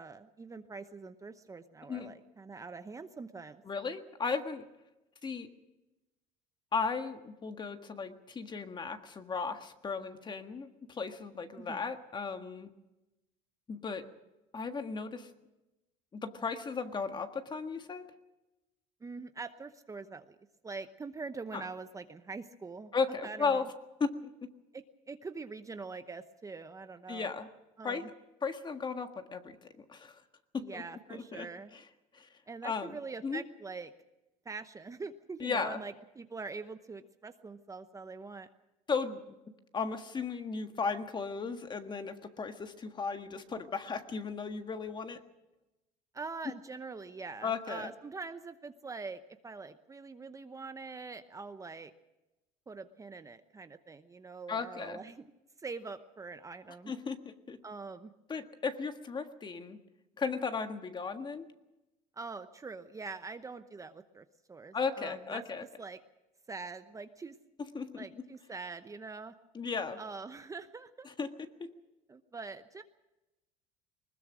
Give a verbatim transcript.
Uh, even prices in thrift stores now are, Mhm. like, kinda out of hand sometimes. Really? I haven't see, I will go to, like, T J Maxx, Ross, Burlington, places like Mhm. that, um, but I haven't noticed the prices have gone up a ton, you said? Mhm, at thrift stores at least, like, compared to when Huh. I was, like, in high school. Okay, I don't know. well It it could be regional, I guess, too, I don't know. Yeah, price Um prices have gone up on everything. Yeah, for sure. And that could Um really Mhm. affect, like, fashion, you know, and, Yeah. like, people are able to express themselves how they want. So, I'm assuming you find clothes, and then if the price is too high, you just put it back even though you really want it? Uh, generally, yeah. Uh, Okay. sometimes if it's, like if I, like, really, really want it, I'll, like, put a pin in it kinda thing, you know, or I'll, Okay. like, save up for an item. Um But if you're thrifting, couldn't that item be gone then? Oh, true, yeah, I don't do that with thrift stores. Okay, Um, that's okay, just, okay. like, sad, like, too s like, too sad, you know? Yeah. Oh. Uh, but ju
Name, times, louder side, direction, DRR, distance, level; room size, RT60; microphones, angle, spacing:
voice 1, 0.0-3.6 11.6-11.9 19.0-20.4 20.6-22.9 23.2-23.7 24.7-27.3 27.8-28.1 30.6-31.8 32.5-33.9 34.4-38.5 46.1-51.9 52.7-55.3 55.6-56.9 57.6-58.1 62.2-65.4 65.8-66.0 66.5-67.4 68.0-69.3 70.0-71.1 72.1-72.8, right 4 dB, 20° right, 9 dB, 0.9 m, -44 dB
voice 2, 3.6-4.6 5.2-5.5 6.7-12.7 13.7-14.0 14.5-15.3 16.1-18.1 21.5-21.6 22.9-23.7 24.0-24.3 27.1-27.5 27.8-28.1 28.4-30.2 30.5-30.8 31.1-31.5 31.7-31.8 32.1-32.3 32.6-33.0 33.2-33.4 35.4-35.8 38.9-39.2 39.7-45.2 47.4-47.9 54.5-55.0 56.9-57.6 58.3-59.8 60.2-61.5 64.7-65.6 67.6-68.0 69.5-70.0 71.2-71.3 71.6-71.7, left 5 dB, 25° left, 7 dB, 1.7 m, -35 dB
20.5 x 20.5 x 6.3 m, 1.0 s
supercardioid pair, 110°, 17 cm